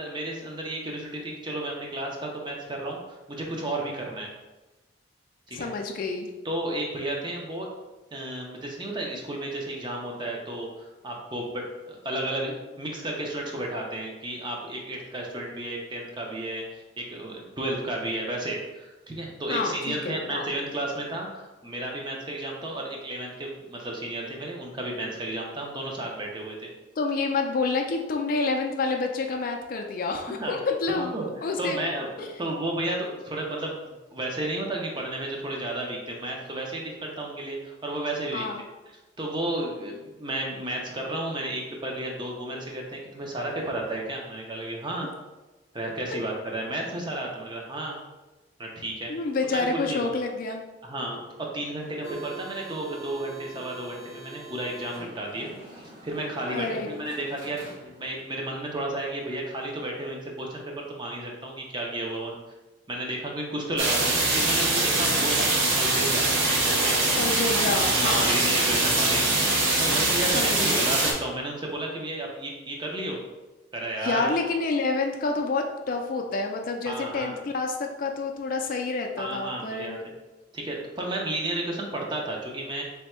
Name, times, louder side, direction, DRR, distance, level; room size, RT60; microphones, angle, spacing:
voice 1, 0.0-4.3 5.5-5.7 6.4-7.7 8.1-26.7 30.4-30.5 30.9-31.3 31.6-38.5 39.2-45.1 45.7-48.0 48.6-49.1 49.4-50.0 50.8-51.2 51.5-62.4 62.9-65.5 65.8-66.3 66.5-67.2 67.5-67.6 67.9-69.4 69.8-73.2 73.7-74.3 76.9-77.3 79.2-80.0 80.5-82.8, right 1 dB, 25° right, -1 dB, 0.5 m, -32 dB
voice 2, 5.5-6.3 19.5-20.5 27.0-31.1 31.4-31.8 32.2-32.3 38.3-38.6 49.1-50.6 51.1-51.2 56.5-56.9 67.1-68.4 70.3-70.9 74.0-80.0, left 3 dB, 45° left, 3 dB, 0.3 m, -28 dB
sound 1, 51.8-58.2, right 2 dB, 45° right, 1.2 m, -45 dB
sound 2, 63.8-71.1, right 2 dB, 90° right, 0.8 m, -23 dB
3.4 x 2.2 x 4.2 m, 1.1 s
head